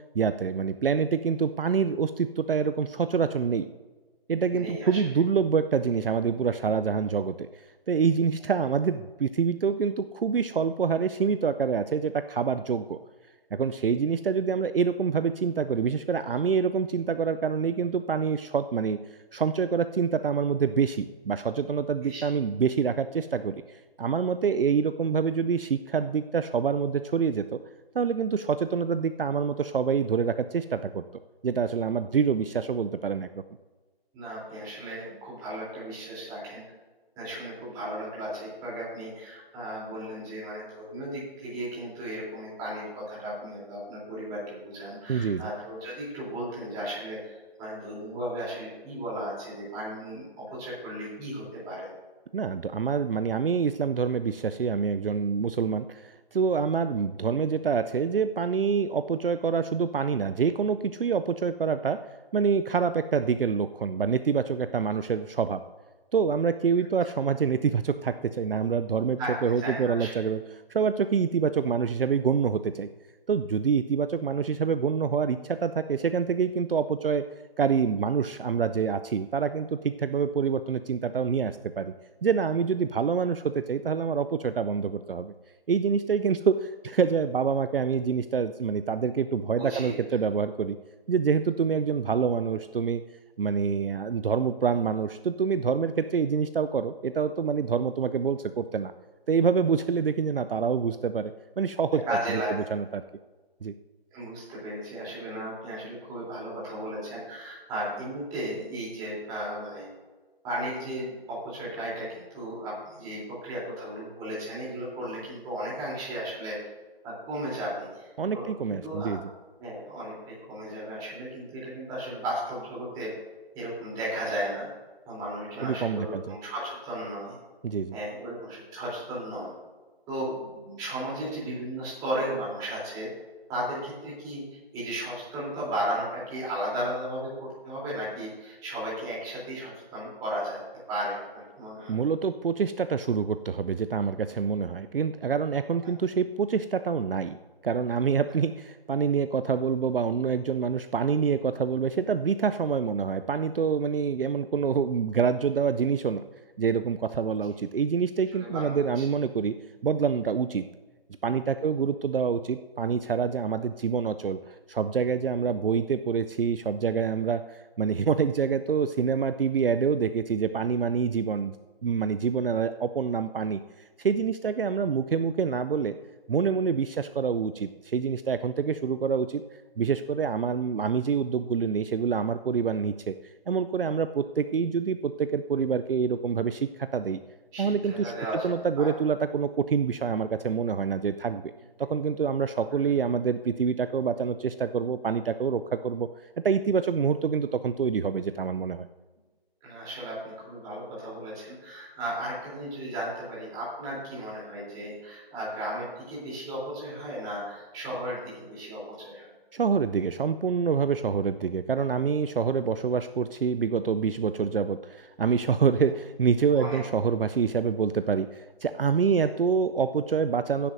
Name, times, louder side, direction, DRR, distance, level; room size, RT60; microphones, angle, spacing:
voice 1, 0.1-3.7 4.3-13.0 13.5-19.0 19.3-27.6 27.9-31.0 31.4-33.4 45.1-45.4 52.3-62.0 62.3-65.6 66.1-70.4 70.7-72.9 73.3-77.2 77.6-81.9 82.2-85.3 85.7-90.8 91.1-93.0 93.4-98.9 99.3-102.0 102.3-103.0 103.6-103.7 118.2-119.2 125.6-126.4 127.6-128.0 141.9-147.4 147.6-156.2 156.6-159.5 159.8-160.6 161.2-171.5 171.8-173.6 174.0-175.9 176.3-179.4 179.8-183.1 183.5-187.2 187.6-188.1 188.4-191.5 191.8-196.1 196.4-198.9 209.5-220.7, right 6 dB, 65° right, 11 dB, 0.5 m, -26 dB
voice 2, 4.5-5.0 22.0-22.2 34.1-36.6 37.2-51.9 69.2-70.1 89.6-90.0 102.0-102.5 104.1-109.9 110.4-116.6 117.0-119.2 119.6-123.1 123.5-124.7 125.0-127.4 127.9-129.5 130.1-133.1 133.5-134.4 134.7-140.6 140.9-142.0 158.3-159.1 159.5-159.6 187.5-188.5 188.8-188.9 199.6-209.3 216.5-216.8 219.1-219.3, right 1 dB, 10° right, -7 dB, 3.3 m, -35 dB
16.5 x 10.0 x 2.6 m, 1.3 s
figure-of-eight pair, 155°, 31 cm